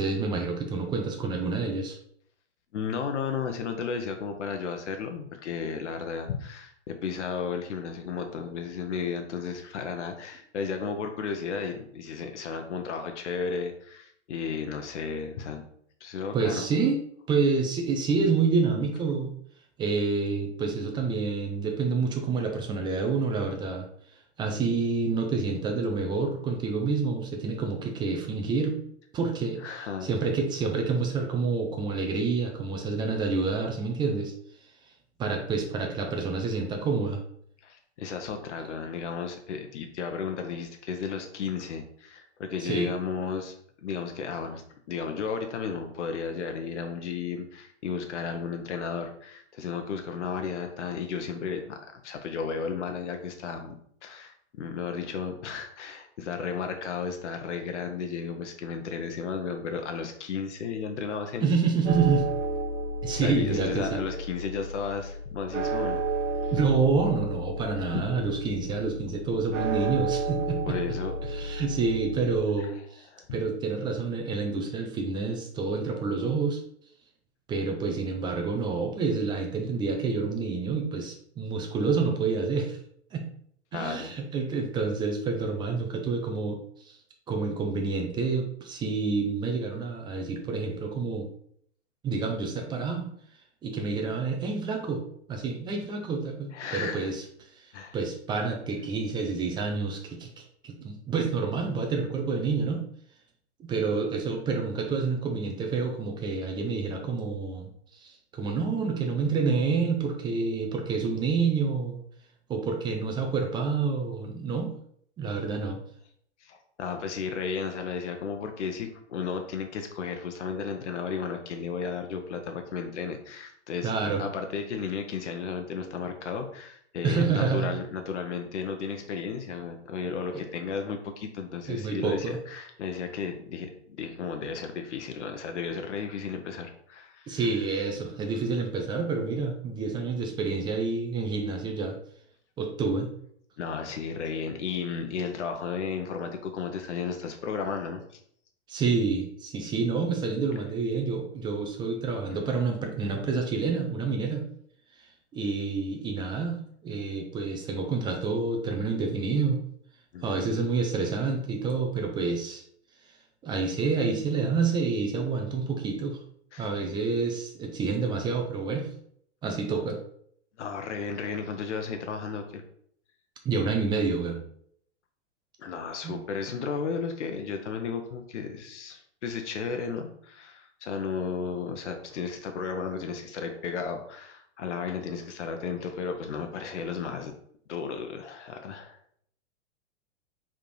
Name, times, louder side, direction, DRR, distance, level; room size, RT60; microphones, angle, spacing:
voice 1, 0.0-2.0 16.3-17.0 17.3-19.3 19.8-23.9 24.4-28.8 29.1-29.6 30.0-34.3 35.2-37.2 42.6-42.9 61.4-62.3 63.0-64.0 66.5-70.6 71.3-76.6 77.5-82.8 83.1-83.3 83.7-86.6 86.8-86.9 87.3-91.3 92.0-93.1 93.6-95.0 95.3-97.2 97.9-100.3 100.6-102.8 103.6-107.7 108.0-112.0 112.5-114.7 115.2-115.8 123.8-124.2 127.0-127.7 130.3-130.4 131.7-132.4 137.3-142.0 142.6-143.1 148.7-154.4 155.3-159.6 160.2-162.6 163.4-166.2 166.6-168.9 169.4-170.0 173.4-174.4 176.0-176.1, right 4 dB, 15° right, 3 dB, 0.5 m, -28 dB
voice 2, 2.7-15.7 16.0-16.7 29.6-30.1 37.6-43.5 43.8-44.6 44.9-53.7 54.0-61.5 63.2-66.0 66.4-66.5 70.6-71.2 72.6-72.7 73.1-73.2 83.7-84.1 96.5-97.1 97.7-98.0 116.4-123.9 124.2-137.6 143.6-148.2 160.1-160.7 166.5-166.7 170.6-172.6 175.6-187.3 187.7-189.2, left 6 dB, 75° left, 5 dB, 0.9 m, -34 dB
sound 1, 61.9-72.4, right 2 dB, 85° right, 0.9 m, -32 dB
4.7 x 3.6 x 3.1 m, 0.65 s
hypercardioid pair, 130°, 35 cm